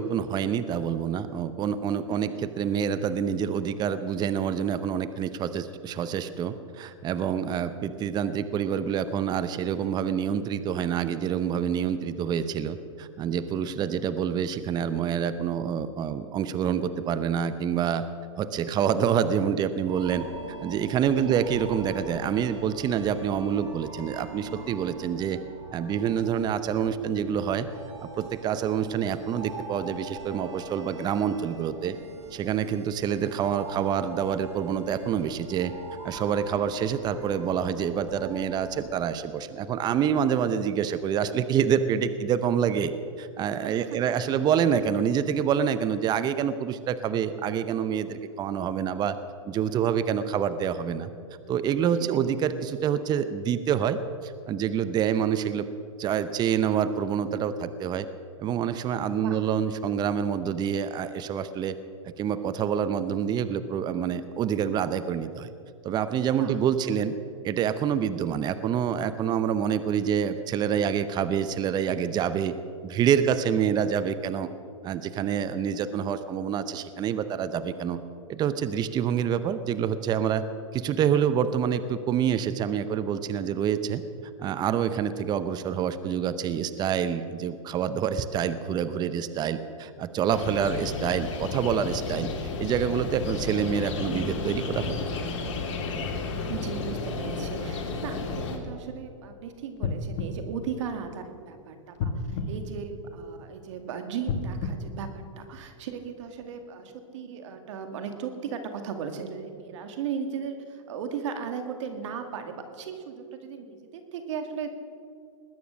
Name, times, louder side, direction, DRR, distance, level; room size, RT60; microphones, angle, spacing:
voice 1, 0.0-18.0 18.4-20.3 20.6-25.4 25.7-27.7 28.2-32.0 32.3-35.7 36.0-42.9 43.2-49.2 49.4-51.1 51.5-55.7 56.0-58.1 58.4-61.8 62.2-65.5 65.8-67.1 67.4-72.5 72.8-74.5 74.8-78.0 78.3-80.4 80.7-84.0 84.4-92.3 92.6-95.0, right 8 dB, 25° right, 12 dB, 0.7 m, -27 dB
Ghostly music, 19.9-38.8, right 2 dB, 50° right, 3.7 m, -43 dB
voice 2, 43.6-44.0 52.1-52.2 59.2-59.4 66.3-66.6 96.5-114.8, right 6 dB, 65° right, 7 dB, 2.1 m, -36 dB
sound 1, 90.3-98.6, left 3 dB, 65° left, 2.4 m, -32 dB
sound 2, 99.8-101.4 102.0-103.5 104.2-105.9 106.4-106.5, left 3 dB, 50° left, 1.8 m, -33 dB
20.0 x 9.4 x 6.4 m, 2.4 s
hypercardioid pair, 125°, 17 cm